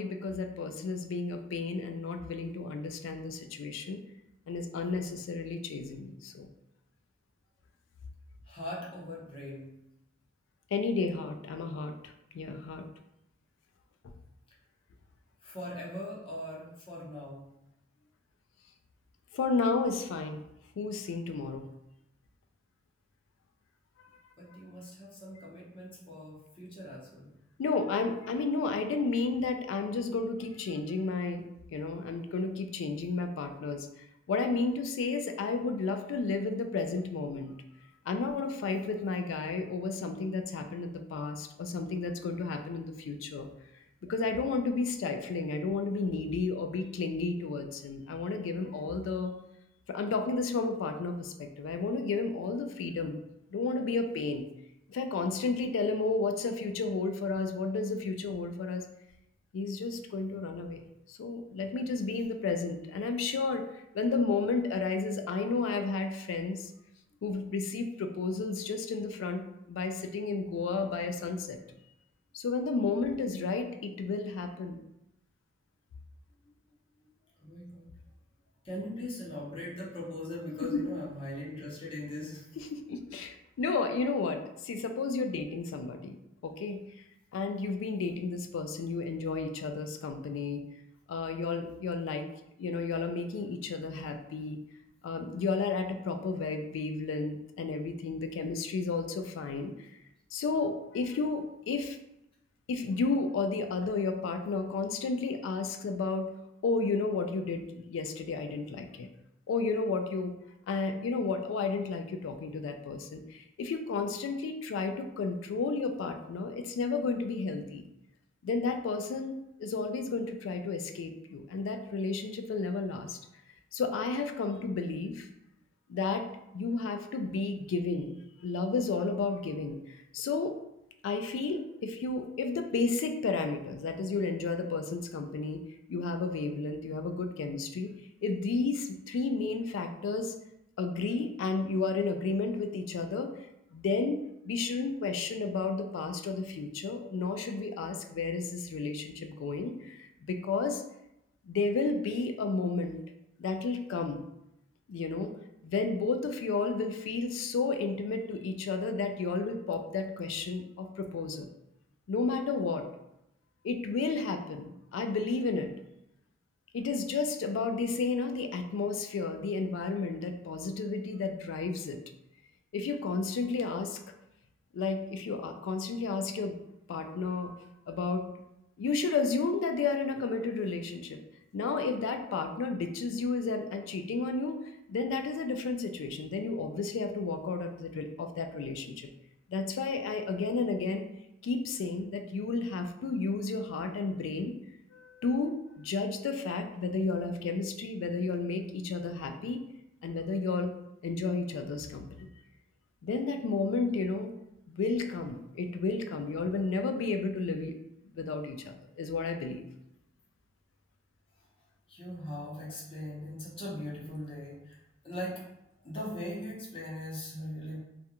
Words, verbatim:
because that person is being a pain and not willing to understand the situation and is unnecessarily chasing me. So, any day, heart. I'm a heart. Yeah, heart. For now is fine. Who's seen tomorrow? No, I'm. I mean, no. I didn't mean that. I'm just going to keep changing my. You know, I'm going to keep changing my partners. What I mean to say is, I would love to live in the present moment. I'm not going to fight with my guy over something that's happened in the past or something that's going to happen in the future, because I don't want to be stifling. I don't want to be needy or be clingy towards him. I want to give him all the. I'm talking this from a partner perspective. I want to give him all the freedom. Don't want to be a pain. If I constantly tell him, oh, what's the future hold for us? What does the future hold for us? He's just going to run away. So let me just be in the present. And I'm sure when the moment arises, I know I've had friends who've received proposals just in the front by sitting in Goa by a sunset. So when the moment is right, it will happen. No, you know what? See, suppose you're dating somebody, okay, and you've been dating this person, you enjoy each other's company, uh, you're you're like, you know, y'all are making each other happy, um, y'all are at a proper wave, wavelength and everything. The chemistry is also fine. So if you if if you or the other, your partner, constantly asks about, oh, you know what you did yesterday, I didn't like it. Oh, you know what you uh, you know what, oh, I didn't like you talking to that person. If you constantly try to control your partner, it's never going to be healthy. Then that person is always going to try to escape you, and that relationship will never last. So I have come to believe that you have to be giving. Love is all about giving. So I feel if you if the basic parameters, that is, you'll enjoy the person's company, you have a wavelength, you have a good chemistry. If these three main factors agree and you are in agreement with each other, then we shouldn't question about the past or the future, nor should we ask where is this relationship going, because there will be a moment that will come, you know, when both of you all will feel so intimate to each other that you all will pop that question of proposal. No matter what, it will happen. I believe in it. It is just about, they say, you know, the atmosphere, the environment, that positivity that drives it. If you constantly ask, like, if you a- constantly ask your partner about, you should assume that they are in a committed relationship. Now, if that partner ditches you is and, and cheating on you, then that is a different situation. Then you obviously have to walk out of, the, rel- of that relationship. That's why I again and again keep saying that you will have to use your heart and brain to judge the fact whether you all have chemistry, whether you all make each other happy, and whether you all enjoy each other's company. Then that moment, you know, will come. It will come. You all will never be able to live i- without each other, is what I believe.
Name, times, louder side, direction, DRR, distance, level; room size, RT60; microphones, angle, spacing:
voice 1, 0.0-4.0 4.5-6.5 10.7-12.8 19.3-20.4 20.8-21.7 27.6-31.4 31.7-33.9 34.3-37.5 38.1-43.5 44.0-49.4 49.9-53.2 53.5-54.5 54.9-58.9 59.5-60.8 61.1-66.7 67.2-71.6 72.3-74.8 80.7-80.9 82.6-86.2 86.4-86.8 87.3-90.6 91.1-92.3 92.6-94.6 95.0-99.9 100.3-102.0 102.7-106.3 106.6-109.1 109.5-110.4 110.7-117.8 118.4-123.2 123.7-125.3 125.9-126.3 126.5-130.5 131.0-135.6 135.9-137.9 138.2-140.3 140.8-143.3 143.7-150.8 151.5-153.0 153.4-154.2 154.9-155.3 155.6-161.5 162.1-162.9 163.6-165.7 166.7-172.0 172.7-174.0 174.7-176.6 176.9-177.5 177.9-178.3 178.8-181.2 181.5-184.6 184.9-189.1 189.5-191.0 191.4-194.6 194.9-199.6 200.0-200.8 201.0-202.3 203.0-204.3 204.7-207.7 208.1-209.6, left 4 dB, 85° left, 7 dB, 0.3 m, -32 dB
voice 2, 8.4-9.8 15.4-17.5 24.4-27.4 71.6-71.7 76.4-76.5 76.9-77.1 77.4-77.9 78.6-82.5 211.9-215.4 215.8-217.8, left 1 dB, 30° left, -5 dB, 0.7 m, -40 dB
2.4 x 2.2 x 2.8 m, 0.85 s
head